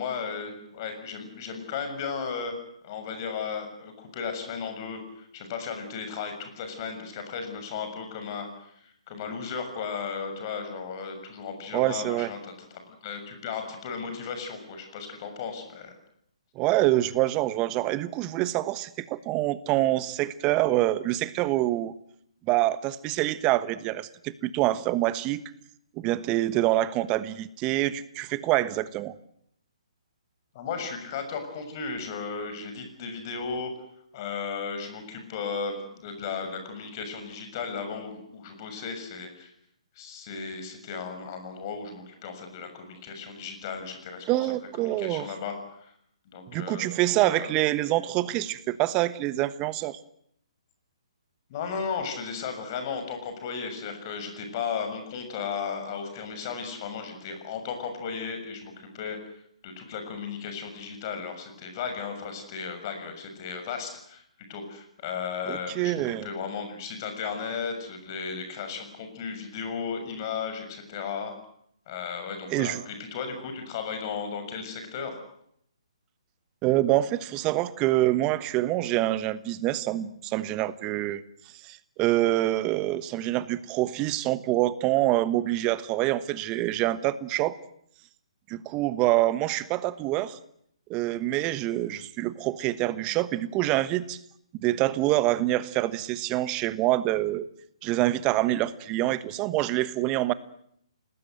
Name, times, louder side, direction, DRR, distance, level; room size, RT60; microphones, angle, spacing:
voice 1, 0.0-2.6 2.8-15.9 30.6-33.7 34.1-39.5 40.0-44.3 44.8-45.9 46.3-47.5 51.5-59.2 59.6-64.2 64.5-71.3 71.9-75.2, left 6 dB, 40° left, 7 dB, 6.9 m, -35 dB
voice 2, 11.7-12.3 16.5-21.9 22.5-25.4 26.0-29.1 44.3-45.3 46.5-50.0 65.5-66.3 72.5-72.8 76.6-81.2 81.6-87.6 88.5-90.4 90.9-94.2 94.6-97.5 97.8-100.3, right 15 dB, 25° right, 16 dB, 1.2 m, -26 dB
29.0 x 19.5 x 8.0 m, 0.71 s
figure-of-eight pair, 135°, 3 cm